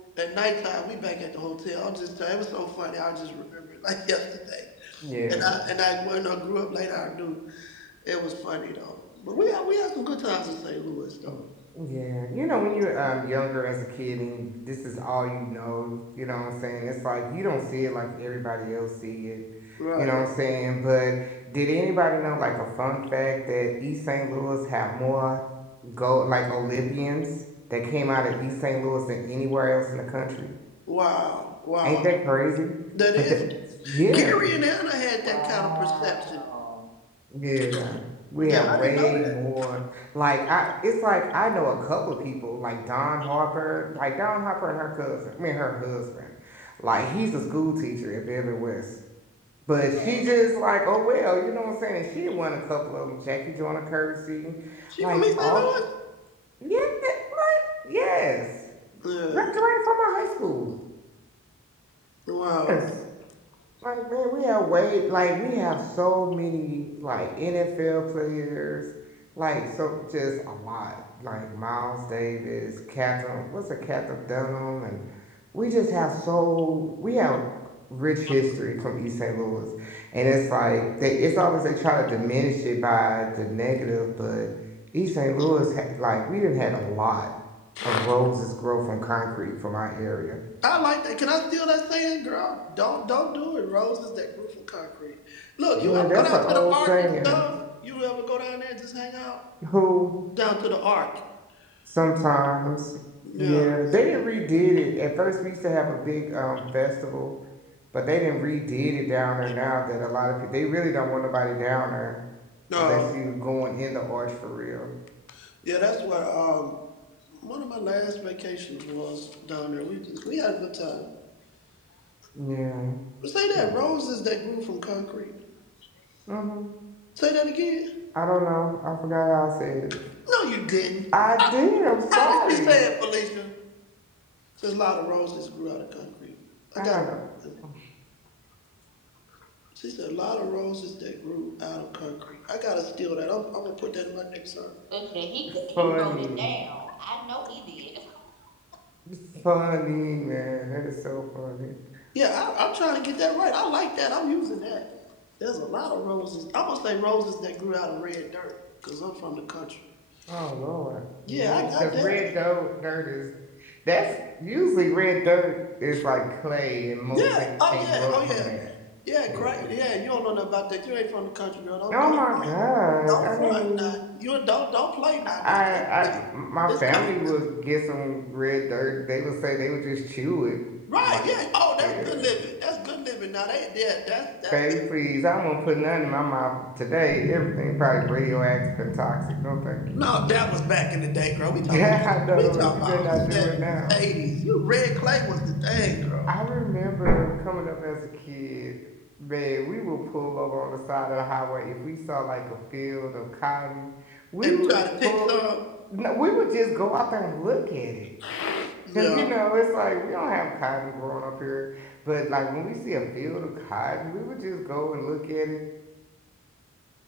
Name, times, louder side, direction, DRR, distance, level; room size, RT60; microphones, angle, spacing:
voice 1, 0.2-11.4 19.8-20.2 30.9-32.1 32.9-33.3 33.8-35.7 36.0-36.4 37.7-37.8 38.4-39.3 39.6-39.7 50.0-50.2 54.9-55.8 59.0-59.4 62.3-62.8 87.8-88.1 90.6-97.5 97.8-99.4 100.3-101.1 103.2-103.7 112.7-113.3 115.4-116.7 117.4-121.1 123.2-125.3 127.2-127.9 130.3-131.1 131.4-131.5 132.1-133.5 134.6-136.4 136.7-137.1 137.4-137.5 139.8-144.7 145.8-146.0 152.1-154.8 155.4-158.5 158.8-159.8 160.3-160.5 161.3-162.2 167.1-168.5 169.1-172.4 173.1-176.1 176.7-177.1 180.9-184.6 190.0-191.9 192.4-193.6 193.9-196.3 204.4-205.6 208.2-209.3, left 4 dB, 60° left, 8 dB, 0.4 m, -26 dB
voice 2, 5.0-5.5 11.2-11.4 11.7-19.4 19.7-25.4 25.8-27.3 27.7-30.5 31.8-32.8 33.2-33.4 33.8-34.4 37.3-38.0 38.3-48.9 49.7-55.6 56.6-58.5 59.3-60.7 62.7-62.8 63.8-68.8 69.4-75.0 75.5-77.4 77.9-84.5 84.9-87.3 87.8-90.4 95.8-97.4 99.6-100.1 101.9-102.9 103.4-107.3 107.9-112.2 112.8-114.9 122.3-123.0 123.6-123.7 126.3-126.7 128.1-130.0 131.1-132.8 136.8-137.2 137.6-137.9 145.8-146.4 149.1-152.0 160.3-161.0 161.3-163.3 163.6-168.7 169.3-169.5 171.9-174.0 175.4-180.6 181.1-181.2 181.8-182.3 184.5-190.0 191.7-194.0 196.3-198.0 198.3-198.7 199.2-205.3 205.9-208.1 208.9-215.6, equal, 10° right, 3 dB, 0.4 m, -26 dB
voice 3, 35.2-36.9 144.9-148.4, right 3 dB, 90° right, 4 dB, 0.5 m, -32 dB
sound 1, 187.1-197.1, left 1 dB, 60° right, 1.4 m, -29 dB
4.9 x 4.0 x 2.4 m, 1.1 s
head